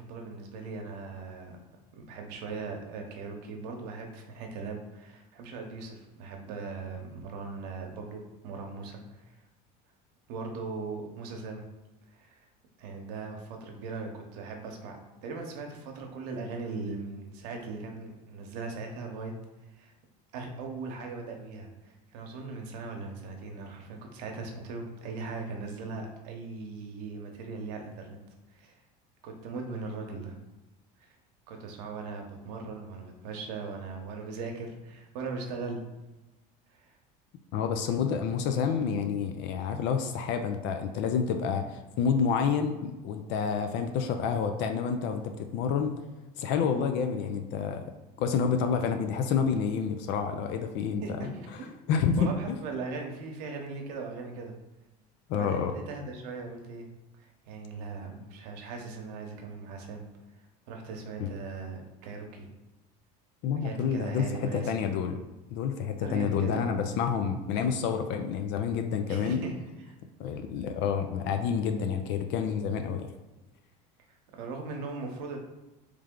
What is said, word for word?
والله بالنسبة لي أنا باحب شوية كايروكي، برضه باحب في ناحية الراب، باحب شوية أبي يوسف، باحب مروان بابلو، مروان موسى، برضه موسى سام. يعني ده فترة كبيرة كنت باحب أسمع، تقريبا سمعت في فترة كل الأغاني اللي من ساعة اللي كان نزلها ساعتها لغاية آخ- أول حاجة بدأ بيها. كان أظن من سنة ولا من سنتين، أنا حرفيا كنت ساعتها سمعت له أي حاجة كان نزلها، أي ماتيريال ليه على الإنترنت. كنت مدمن الراجل ده. كنت أسمعه وأنا بتمرن وأنا بتمشى وأنا وأنا بذاكر وأنا بشتغل. اه بس مود موسى سام يعني عارف اللي هو السحابه، انت انت لازم تبقى في مود معين وانت فاهم بتشرب قهوه بتاع، انما انت وانت بتتمرن. بس حلو والله جامد يعني انت. كويس ان هو بيطلع فعلا بيدي، حاسس ان هو بينيمني بصراحه. لو ايه ده في ايه انت. والله بحب الأغاني، في في أغاني ليه كده وأغاني كده. بعدين اه. بدأت أهدى شوية، قلت إيه يعني، لا مش مش حاسس إن أنا عايز أكمل مع سام. رحت سمعت آه، كايروكي. لا رجعت كده دول دول في هادي حته بقى تانية، سيكا. دول دول في حته تانية. بجد دول ده انا بسمعهم من ايام الثوره، فاهم، من ايام زمان جدا كمان. ال- اه قديم جدا يعني، كان كان من زمان قوي. رغم إنهم المفروض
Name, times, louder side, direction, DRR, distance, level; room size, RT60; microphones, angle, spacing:
voice 1, 0.0-1.6 1.9-9.4 10.3-11.6 12.1-12.5 12.8-19.3 19.7-19.9 20.3-28.2 28.5-28.8 29.2-30.4 31.0-31.1 31.5-35.8 36.7-36.9 51.0-51.7 52.2-54.5 55.3-56.9 57.2-60.1 60.7-62.5 63.5-64.8 66.0-66.6 69.1-69.6 69.8-70.0 74.1-75.4, right 4 dB, 85° right, 3 dB, 0.9 m, -39 dB
voice 2, 37.5-45.9 46.4-47.9 48.2-51.3 51.9-52.3 55.3-55.7 61.2-61.3 63.4-65.2 65.5-69.4 70.2-73.1, left 6 dB, 60° left, 6 dB, 0.5 m, -29 dB
3.3 x 3.2 x 3.7 m, 1.1 s
supercardioid pair, 110°, 21 cm